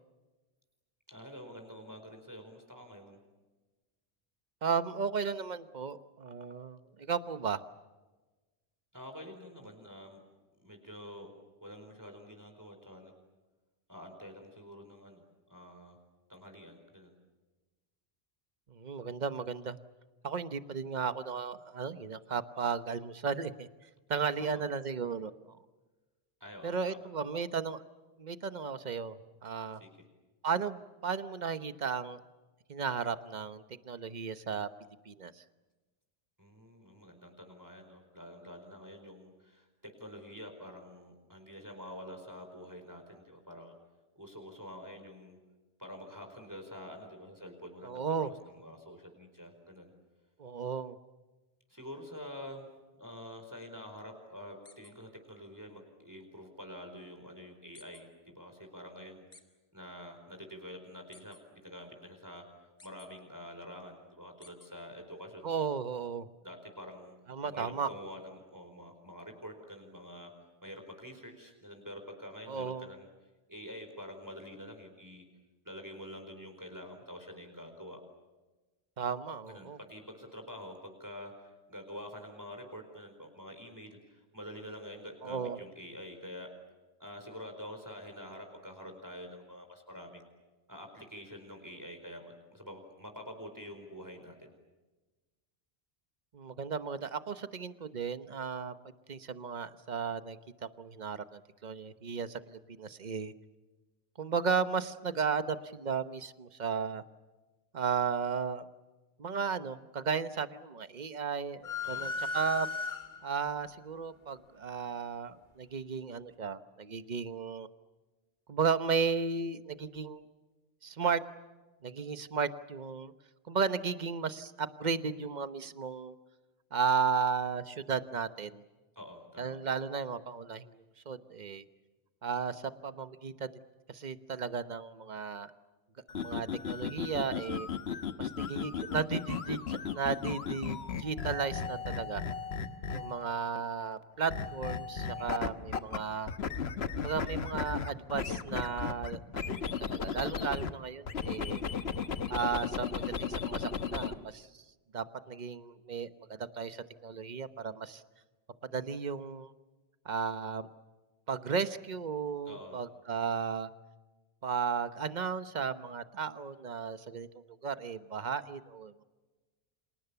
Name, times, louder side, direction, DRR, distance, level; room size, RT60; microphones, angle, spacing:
voice 1, 1.1-3.2 8.9-10.2 10.6-11.3 11.6-13.1 13.9-16.0 16.3-17.1 24.4-24.6 26.4-27.0 29.8-29.9 36.4-43.7 44.2-45.4 45.8-49.9 51.7-52.7 53.0-59.2 59.7-62.4 62.8-65.5 66.4-67.1 67.4-70.3 70.6-73.1 73.5-75.2 75.6-78.0 79.5-86.5 87.0-90.2 90.7-94.3 111.8-112.1 129.0-129.6 145.1-145.4 162.4-162.8, equal, 20° right, 4 dB, 4.6 m, -47 dB
voice 2, 4.6-7.6 18.7-19.8 20.2-23.7 24.1-25.6 26.6-27.8 28.2-29.8 30.4-32.2 32.7-34.7 35.0-35.4 47.8-48.3 50.4-51.0 65.4-66.3 67.3-67.9 72.5-72.9 79.0-79.8 85.2-85.6 96.3-98.7 99.1-103.3 104.2-107.0 107.7-108.7 109.2-112.7 113.2-117.7 118.5-120.2 120.8-121.2 121.8-123.1 123.5-126.1 126.7-128.6 129.4-130.8 131.1-131.6 132.2-133.5 133.9-135.5 136.1-137.7 138.2-142.2 142.9-146.3 147.0-151.6 152.3-154.6 154.9-158.0 158.7-159.5 160.0-160.7 161.3-163.7 164.4-167.3 167.6-169.0, right 6 dB, 45° right, 12 dB, 1.2 m, -34 dB
sound 1, 54.6-54.9 57.7-58.0 59.3-59.4 61.1-61.4 62.8-63.1 64.4-64.7, left 3 dB, 65° left, 2.8 m, -55 dB
sound 2, 111.6-113.5, left 4 dB, 50° left, 1.8 m, -36 dB
sound 3, 136.1-143.3 144.3-146.0 146.3-150.7 151.1-154.1, left 6 dB, 85° left, 1.4 m, -35 dB
30.0 x 27.0 x 7.0 m, 1.2 s
omnidirectional pair, 1.0 m